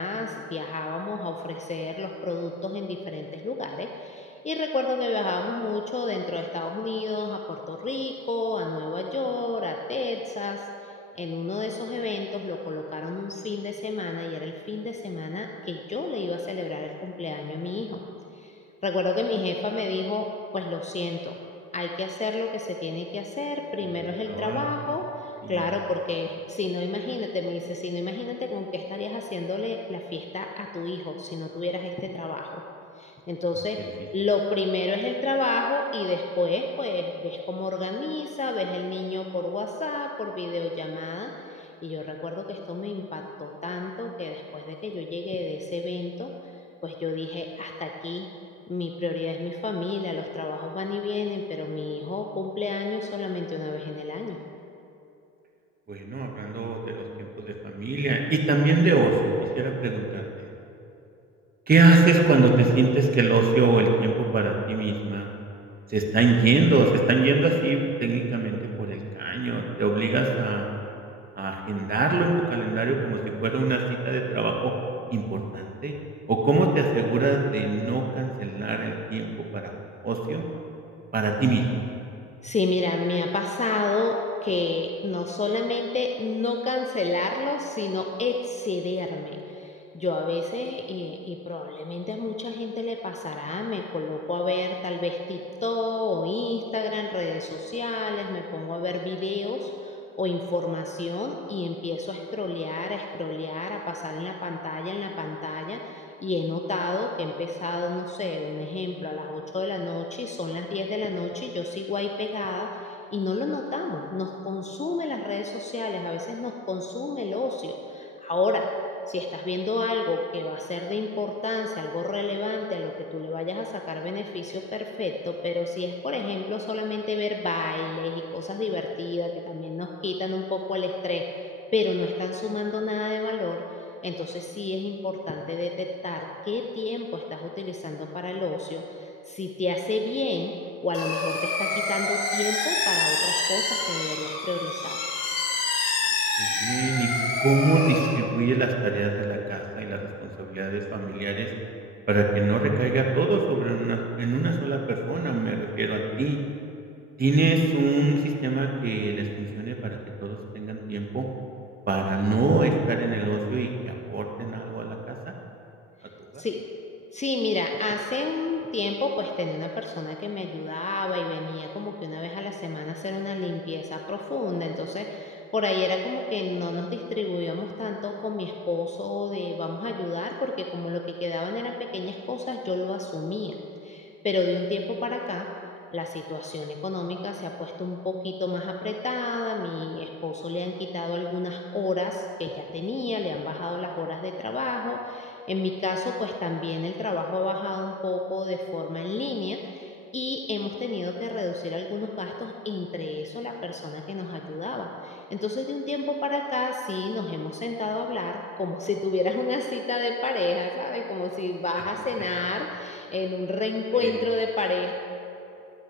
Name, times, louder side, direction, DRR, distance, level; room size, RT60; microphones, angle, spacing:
voice 1, 0.0-10.6 10.8-18.0 18.3-18.6 18.8-20.3 20.5-21.3 21.7-32.6 33.0-46.3 46.8-48.3 48.7-54.4 82.4-84.1 84.4-118.7 119.1-133.6 134.0-140.5 140.8-145.0 166.4-166.6 167.1-183.5 183.8-185.5 185.9-214.9, left 3 dB, 20° left, 3 dB, 0.8 m, -30 dB
voice 2, 24.3-24.6 25.4-25.6 55.9-60.4 61.7-65.3 65.9-70.7 71.4-74.7 75.1-75.9 76.3-79.7 80.0-80.4 81.1-81.8 146.4-147.1 147.4-151.5 152.1-156.4 157.2-161.3 161.9-165.2 166.3-166.4, right 3 dB, 25° right, 2 dB, 1.6 m, -24 dB
sound 1, 140.9-148.1, left 3 dB, 70° left, 2.3 m, -27 dB
12.0 x 11.5 x 3.3 m, 2.8 s
hypercardioid pair, 60°, 37 cm